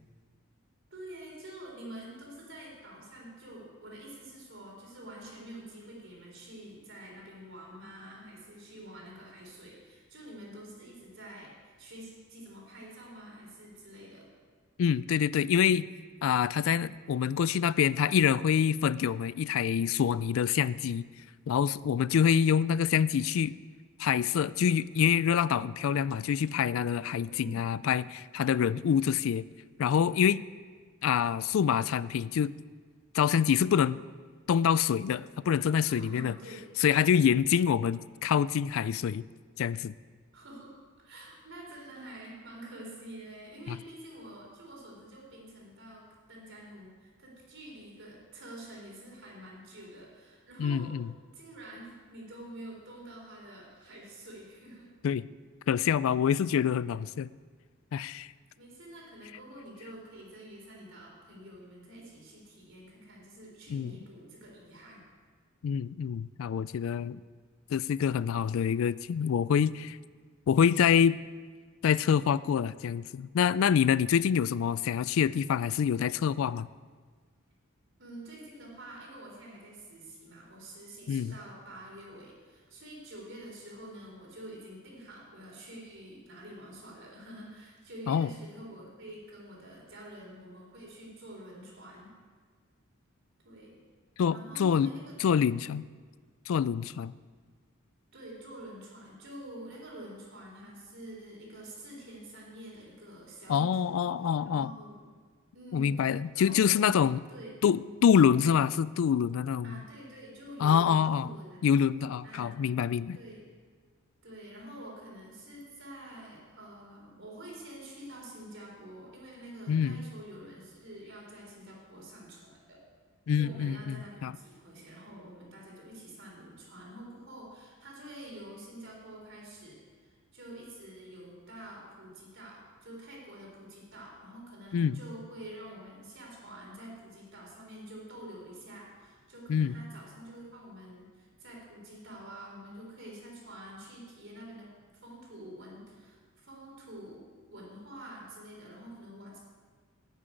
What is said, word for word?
对耶，就你们都是在岛上，就我的意思是说，就是完全没有机会给你们去在那边玩吗？还是去玩那个海水？就你们都是一直在学习怎么拍照吗？还是之类的？嗯，对对对，因为啊、他在我们过去那边，他一人会分给我们一台索尼的相机，然后我们就会用那个相机去拍摄，就因为热浪岛很漂亮嘛，就去拍它的海景啊，拍它的人物这些。然后因为啊、数码产品就照相机是不能动到水的，它不能站在水里面的，啊，对。所以它就严禁我们靠近海水这样子那真的还蛮可惜嘞，因为毕啊。竟我据我所知，就槟城到登嘉奴的距离的车程也是还蛮久的，然后嗯嗯，竟然你都没有动到它的海水。对，可笑吧？我也是觉得很好笑。唉。没事，那可能过后你就可以再约上你的朋友，你们再一起去体验看看，就是去弥嗯补这个遗憾。嗯嗯，啊，我觉得这是一个很好的一个建议，我会我会再再策划过了这样子。那那你呢？你最近有什么想要去的地方，还是有在策划吗？嗯，最近的话，因为我现在还在实习嘛，我实习是嗯到八月尾，所以九月的时候呢，我就已经定好我要去哪里玩耍了。九月的哦时候，我会跟我的家人，我们会去坐轮船，对，然坐坐后呢，那个坐轮船，坐轮船。对，坐轮船，就那个轮船，它是一个四天三夜的一个哦小组，哦哦哦，然后，我明嗯，白了，就就是那种对渡渡轮是吗？是渡轮的那啊，种。对对，就哦哦游轮游哦，轮的，游轮的哦，好，明白明白。对。对，然后我可能是在呃，我会先去到新加坡，因为那个那一嗯艘游轮是要在新加坡上船的，所以我嗯们要在那嗯嗯，边好。集合先，然后我们大家就一起上轮船，然后过后它就会由新加坡开始，就一直游到普吉岛，就泰国的普吉岛，然后可能嗯就会让我们下船在普吉岛上面就逗留一下，就可能他嗯早上就会放我们在普吉岛啊，我们就可以下船去体验那边的风土文风土文化之类的，然后可能晚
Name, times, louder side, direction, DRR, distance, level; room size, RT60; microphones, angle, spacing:
voice 1, 0.9-14.3 27.3-27.6 35.9-36.7 40.3-40.7 41.0-50.9 51.3-54.9 58.6-65.0 78.0-92.1 93.4-93.8 94.3-95.5 98.1-105.0 105.5-106.0 106.3-106.7 107.0-107.5 109.6-111.8 112.2-112.5 113.1-113.4 114.2-122.8 123.3-147.2 147.5-149.4, right 1 dB, 65° right, -2 dB, 3.9 m, -47 dB
voice 2, 14.8-15.9 16.2-21.0 21.5-23.6 24.0-29.5 29.8-30.4 31.0-32.5 33.1-34.0 34.5-36.4 36.8-39.2 39.6-39.9 43.7-43.8 50.6-51.1 55.0-55.2 55.7-57.3 57.9-58.3 63.7-63.9 65.6-67.2 67.7-70.0 70.5-71.2 71.8-76.7 81.1-81.3 88.1-88.3 94.2-94.9 95.2-95.8 96.5-97.1 103.5-104.7 105.7-107.2 107.6-109.8 110.6-111.3 111.6-113.2 119.7-120.0 123.3-124.3 134.7-135.0 139.5-139.8, left 8 dB, 70° left, 18 dB, 0.3 m, -26 dB
10.5 x 7.0 x 9.0 m, 1.5 s
head